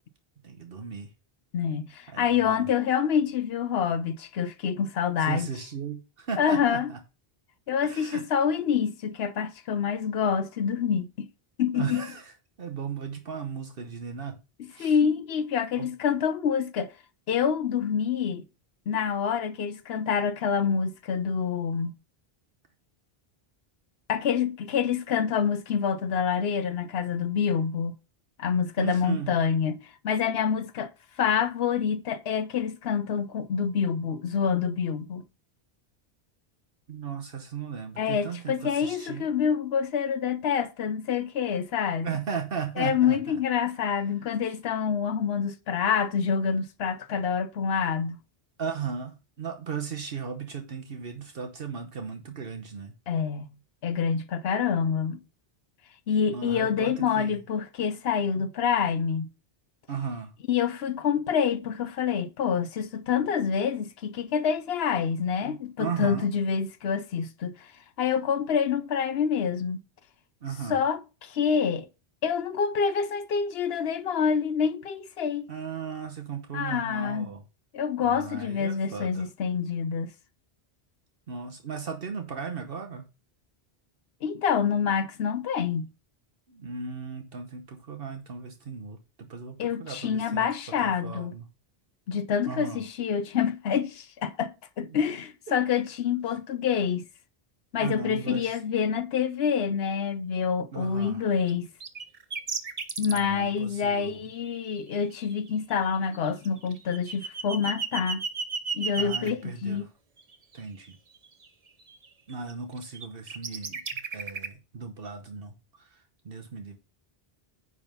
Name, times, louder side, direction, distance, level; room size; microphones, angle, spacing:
voice 1, 0.4-1.1 2.1-2.7 5.2-7.0 7.8-8.2 11.7-12.3 12.6-14.4 14.7-15.0 15.7-15.9 28.8-29.4 36.9-39.3 42.0-43.4 48.6-52.9 56.3-57.4 59.9-60.3 65.8-66.3 70.4-70.8 75.5-77.4 78.0-79.3 81.3-83.0 86.5-90.5 90.8-91.5 92.5-92.8 95.5-95.6 97.8-98.6 100.7-101.2 103.1-104.2 109.0-109.9 110.5-111.0 112.3-113.8 114.1-116.8, right 6 dB, 65° right, 1.1 m, -36 dB
voice 2, 1.5-5.5 6.4-6.9 7.7-11.3 11.6-12.1 14.6-16.9 17.3-18.4 18.9-21.9 24.1-27.9 28.4-29.8 30.0-30.9 31.2-35.2 38.0-42.1 42.8-48.2 53.1-53.5 53.8-55.2 56.1-59.3 60.5-67.7 68.0-69.8 70.7-71.9 72.2-75.5 76.5-77.3 77.7-80.1 84.2-85.9 89.6-91.3 92.1-97.0 97.7-101.7 103.0-108.2 108.7-109.9, left 7 dB, 80° left, 0.9 m, -27 dB
sound 1, 101.5-101.6 101.8-103.2 104.3-104.8 105.1-109.3 110.2-111.5 111.9-112.5 112.8-114.5, right 5 dB, 40° right, 0.8 m, -33 dB
9.7 x 3.7 x 5.4 m
omnidirectional pair, 1.0 m